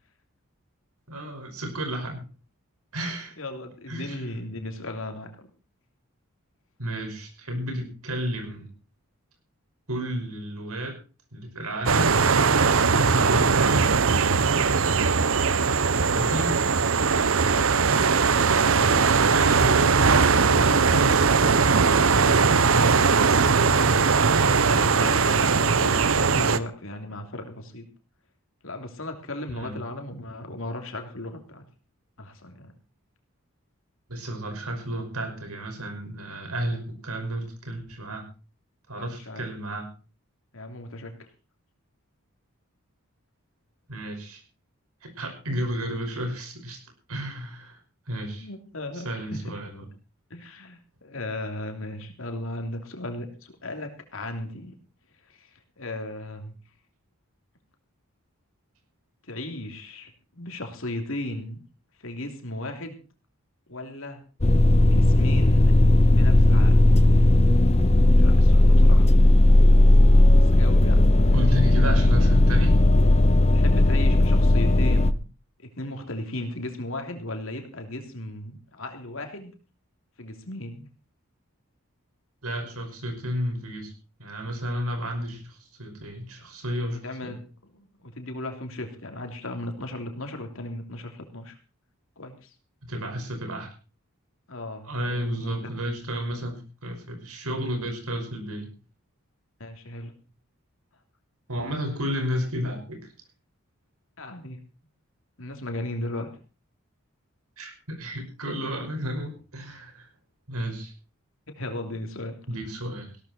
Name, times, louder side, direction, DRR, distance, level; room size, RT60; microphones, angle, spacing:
voice 1, 1.1-2.3 2.9-3.4 3.9-4.2 6.8-8.7 9.9-11.0 11.3-12.3 12.6-13.9 16.1-16.6 17.8-18.4 18.6-23.3 29.5-29.7 34.1-38.3 38.9-39.9 43.9-44.4 45.0-46.8 47.1-47.8 48.1-48.5 48.9-49.9 71.3-72.8 82.4-83.9 84.2-87.4 92.8-93.7 94.8-98.7 101.5-103.1 107.6-110.1 110.5-110.9 112.5-113.1, equal, 85° right, 4 dB, 5.6 m, -32 dB
voice 2, 3.4-5.5 15.6-16.0 18.3-18.5 24.3-27.8 28.6-31.6 32.2-32.7 39.0-39.5 40.5-41.1 48.4-49.6 50.3-54.7 55.3-56.5 59.3-61.6 62.0-63.0 63.7-64.2 64.8-65.7 66.1-66.8 68.1-69.1 70.4-71.3 73.5-75.2 75.6-79.5 80.2-80.9 86.9-91.6 92.2-92.5 94.5-95.6 99.6-100.1 104.2-104.6 105.4-106.3 111.6-112.3, left 1 dB, 65° left, 5 dB, 3.1 m, -36 dB
sound 1, 11.9-26.6, right 5 dB, 65° right, 0.8 m, -20 dB
sound 2, 64.4-75.1, left 1 dB, 30° left, 0.6 m, -16 dB
17.0 x 13.0 x 4.4 m, 0.34 s
head